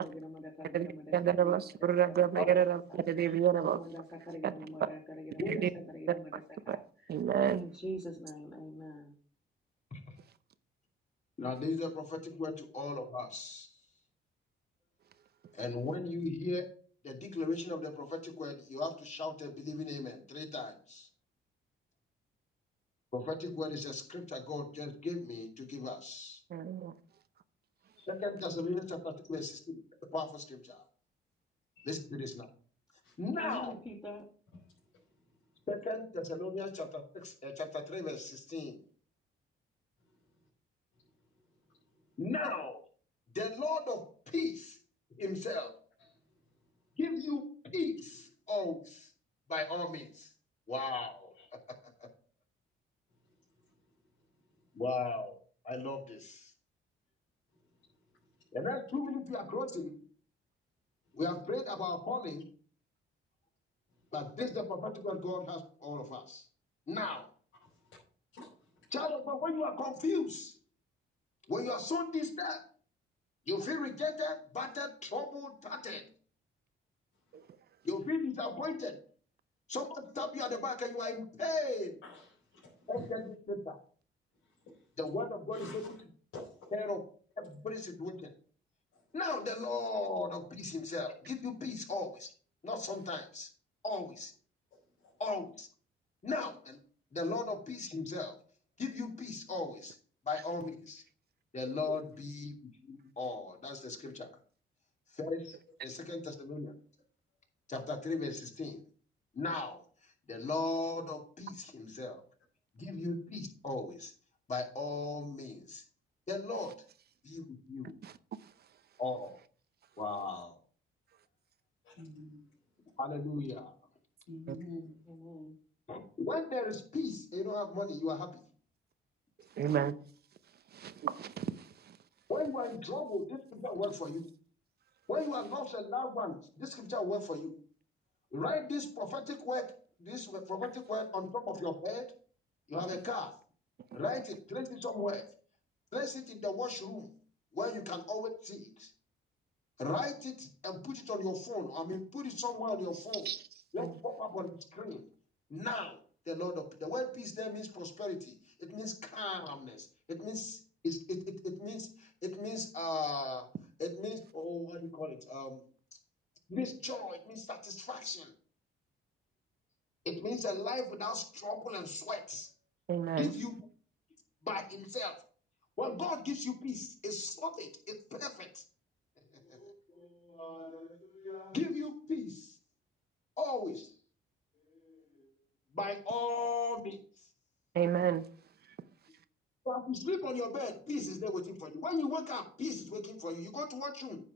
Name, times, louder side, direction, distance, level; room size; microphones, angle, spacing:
voice 1, 0.0-2.3 2.9-7.1 7.5-9.1 33.4-34.3 125.0-125.6 129.7-130.0, equal, 20° left, 2.9 m, -46 dB
voice 2, 1.1-3.8 4.4-4.5 5.5-5.7 6.7-6.8 7.1-7.7 26.5-26.9 77.3-77.4 118.0-118.1 124.5-124.6 129.6-129.9 130.7-131.7 153.2-153.4 153.8-153.9 172.9-173.3 187.7-188.3, right 9 dB, 55° right, 0.7 m, -30 dB
voice 3, 5.4-5.8 9.9-10.0 11.4-13.7 15.5-16.7 17.0-21.1 23.1-26.4 28.0-29.5 30.1-30.4 31.9-32.5 33.2-33.7 35.7-38.8 42.2-42.8 43.3-44.8 45.2-45.7 47.0-49.1 49.5-50.3 50.7-51.3 51.8-52.1 54.7-55.4 55.6-56.5 58.5-60.0 61.1-62.5 64.1-66.4 66.9-67.3 68.9-70.5 71.5-72.6 73.5-76.1 77.8-79.0 79.7-82.0 82.9-83.8 85.0-85.9 86.7-87.0 87.4-88.3 89.1-92.3 92.6-93.5 93.8-94.3 95.2-95.4 96.2-96.8 97.1-98.4 98.8-100.0 100.3-101.0 101.5-104.3 105.3-105.4 105.8-106.7 107.7-108.8 109.3-109.8 110.3-112.2 112.7-114.1 114.5-115.8 116.3-116.8 117.2-118.0 119.0-119.4 120.0-120.5 123.0-123.7 125.9-128.4 132.3-134.2 135.1-137.6 138.3-142.0 142.7-143.3 143.9-145.2 145.9-147.1 147.5-148.9 149.8-153.3 153.7-155.0 155.5-156.0 156.3-163.5 163.8-165.6 166.5-168.3 170.0-172.5 173.1-173.6 174.4-175.2 175.8-177.7 178.1-178.6 179.9-182.6 183.4-183.9 184.8-184.9 185.7-187.0 189.6-194.2, left 3 dB, 35° left, 2.7 m, -37 dB
voice 4, 68.3-68.7 82.0-83.1 84.4-84.9 85.5-86.0 86.3-86.7 88.9-89.0 94.7-95.1 105.9-106.0 121.8-122.4 124.3-124.9, left 2 dB, 80° left, 4.2 m, -49 dB
9.5 x 5.6 x 5.9 m
cardioid pair, 90°, 20 cm